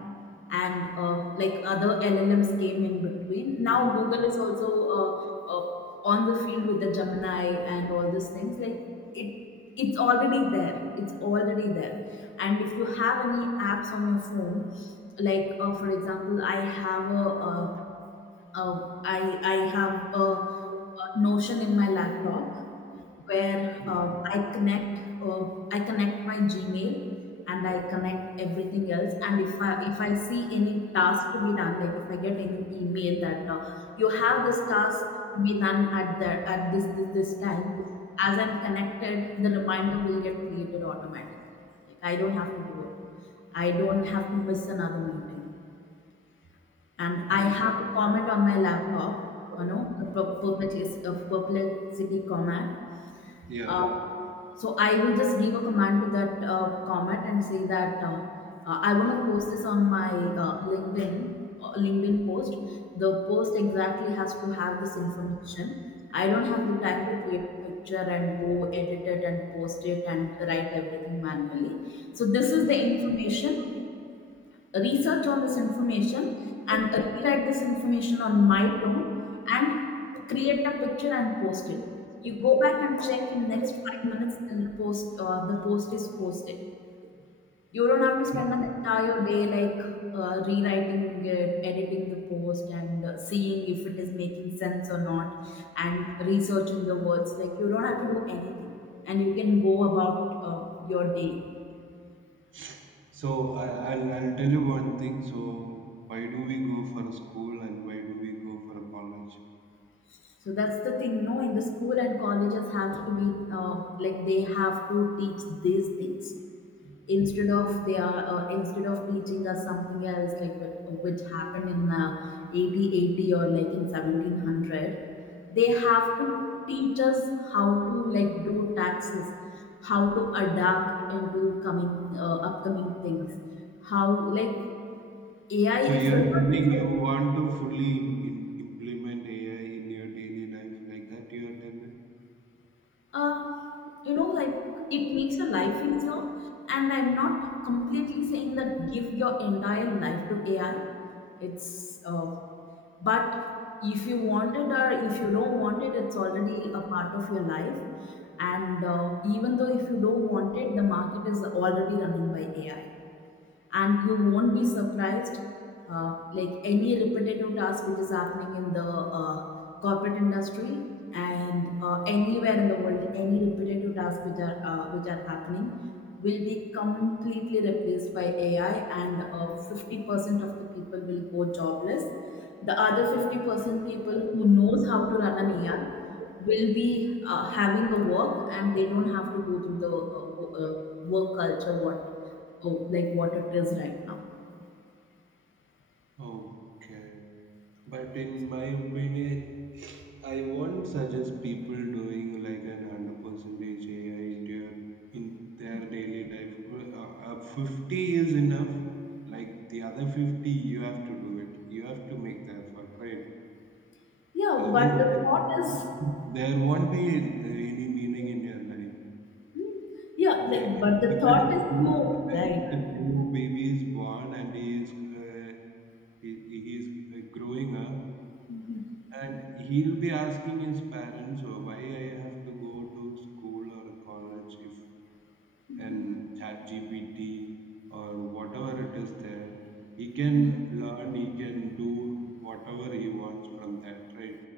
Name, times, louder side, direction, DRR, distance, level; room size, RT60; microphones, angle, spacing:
voice 1, 0.5-5.2 5.5-5.7 6.0-8.8 9.1-9.4 9.8-14.9 15.2-17.8 18.5-20.5 21.0-22.5 23.3-27.1 27.5-35.0 35.4-37.8 38.2-41.3 42.0-42.9 43.5-45.5 47.0-49.2 49.6-52.7 53.7-53.9 54.6-58.3 58.6-61.3 61.6-62.6 62.9-65.8 66.1-73.6 74.7-76.3 76.7-79.0 79.5-79.9 80.3-81.9 82.2-86.6 87.7-98.7 99.1-101.4 110.5-116.3 117.1-122.2 122.5-125.0 125.5-129.3 129.8-133.3 133.8-134.7 135.5-136.4 143.1-143.5 144.0-144.6 144.9-146.3 146.7-150.9 151.4-152.4 153.0-153.5 153.8-157.9 158.4-162.9 163.7-165.4 165.9-169.5 169.8-170.9 171.1-175.8 176.2-182.1 182.6-185.9 186.4-190.8 191.0-192.0 192.6-194.2 205.7-205.8 214.3-215.8 219.5-219.8 220.2-222.6 228.5-228.9 235.7-236.0 240.3-240.5, left 4 dB, 85° left, 6 dB, 0.4 m, -27 dB
voice 2, 47.3-47.6 49.5-49.7 50.2-50.4 53.5-53.9 60.2-60.3 64.9-65.1 67.1-67.2 73.6-73.7 76.2-76.3 76.7-76.9 81.7-81.9 82.2-82.3 83.4-83.7 84.0-84.1 87.0-87.1 88.3-88.5 102.5-102.8 103.1-109.4 116.8-117.0 135.8-141.9 143.8-144.2 145.0-145.1 148.3-148.6 155.5-155.6 184.0-184.1 185.4-185.5 186.2-186.3 190.4-190.6 196.2-196.5 196.8-197.3 197.9-204.9 205.1-208.8 209.3-213.3 214.6-215.2 215.7-219.0 220.5-220.7 221.1-222.0 222.3-225.6 226.2-228.0 229.1-234.7 235.8-237.5 237.9-239.6 240.0-244.4, right 4 dB, 85° right, 5 dB, 0.5 m, -32 dB
8.2 x 4.8 x 2.4 m, 2.4 s
wide cardioid pair, 65°, 20 cm